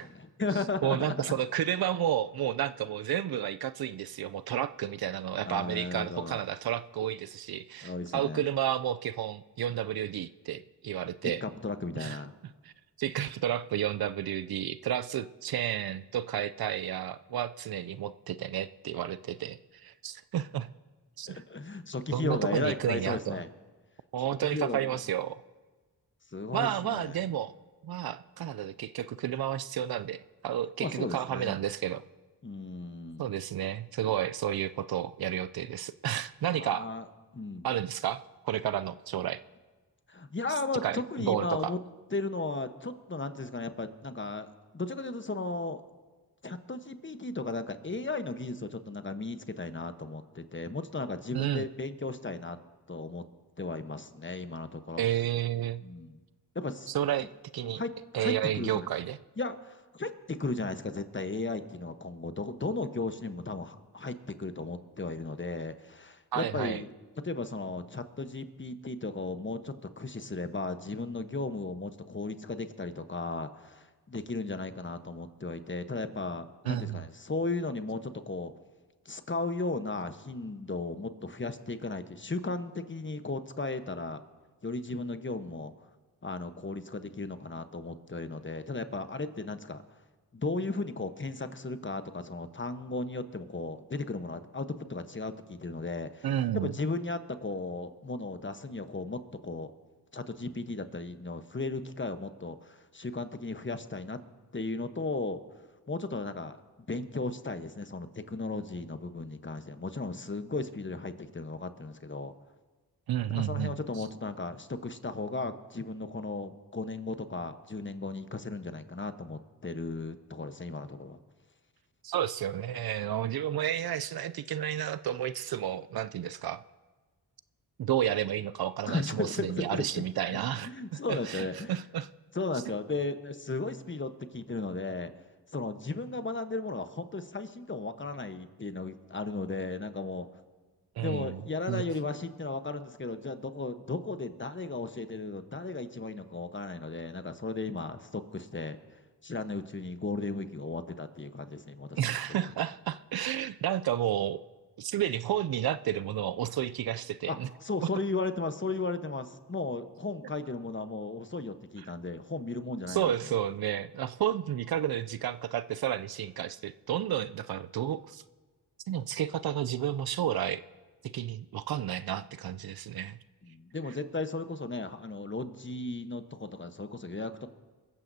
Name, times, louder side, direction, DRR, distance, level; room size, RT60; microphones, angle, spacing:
voice 1, 0.2-1.3 5.4-6.4 7.8-8.4 11.2-12.3 21.3-23.5 24.3-25.0 26.3-27.2 30.8-31.5 32.4-33.3 36.5-37.0 37.3-37.7 40.1-41.8 42.1-44.5 44.7-45.8 46.4-52.6 52.9-53.2 53.6-55.0 55.8-56.2 56.5-56.9 57.7-57.9 58.2-58.9 59.4-66.9 67.2-78.5 79.0-84.2 84.6-85.7 86.2-89.8 90.3-99.7 100.1-104.2 104.5-105.4 105.9-106.6 106.9-112.3 113.3-121.2 128.9-129.8 130.3-131.7 132.3-135.1 135.5-140.3 141.0-148.8 149.2-152.5 157.3-157.4 157.6-163.1 173.4-177.5, left 3 dB, 30° left, 9 dB, 1.1 m, -35 dB
voice 2, 0.8-11.4 12.0-12.2 13.0-20.7 21.2-21.4 22.1-23.3 24.1-25.4 26.5-27.5 27.8-32.0 33.2-36.9 37.6-39.4 40.8-41.7 51.3-51.7 55.0-55.8 56.9-57.3 57.5-57.8 58.1-59.2 66.3-66.8 76.7-77.0 96.2-96.7 113.1-114.1 122.0-126.6 127.8-132.1 141.0-141.4 141.7-141.8 152.0-154.4 154.8-157.5 162.9-168.2 168.9-170.6 171.0-173.2, right 11 dB, 65° right, 16 dB, 0.5 m, -31 dB
23.0 x 14.5 x 2.7 m, 1.3 s
cardioid pair, 50°, 40 cm